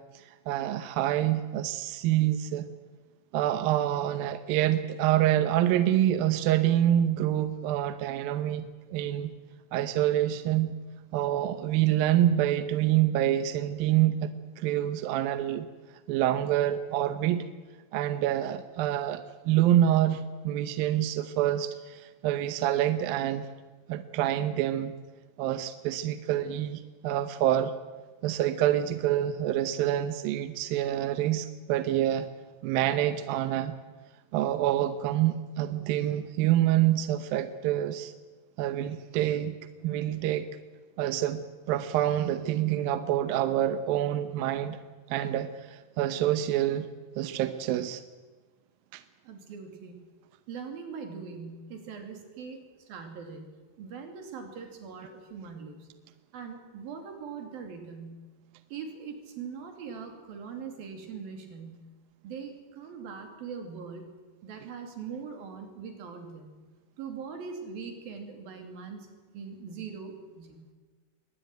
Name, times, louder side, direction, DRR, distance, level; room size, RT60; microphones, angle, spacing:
voice 1, 0.1-2.7 3.3-9.3 9.7-10.7 11.1-15.7 16.1-17.5 17.9-23.5 23.9-24.9 25.4-27.7 28.2-32.3 32.6-33.7 34.3-38.1 38.6-39.5 39.8-40.5 41.0-41.4 41.7-44.8 45.1-46.9 47.2-48.0 48.9-49.0, right 12 dB, 75° right, 11 dB, 2.2 m, -27 dB
voice 2, 49.2-50.1 50.5-55.9 56.3-58.3 58.7-61.8 62.2-64.1 64.4-66.5 67.0-70.6, right 6 dB, 60° right, 4 dB, 4.5 m, -41 dB
22.5 x 18.5 x 9.2 m, 1.3 s
omnidirectional pair, 5.0 m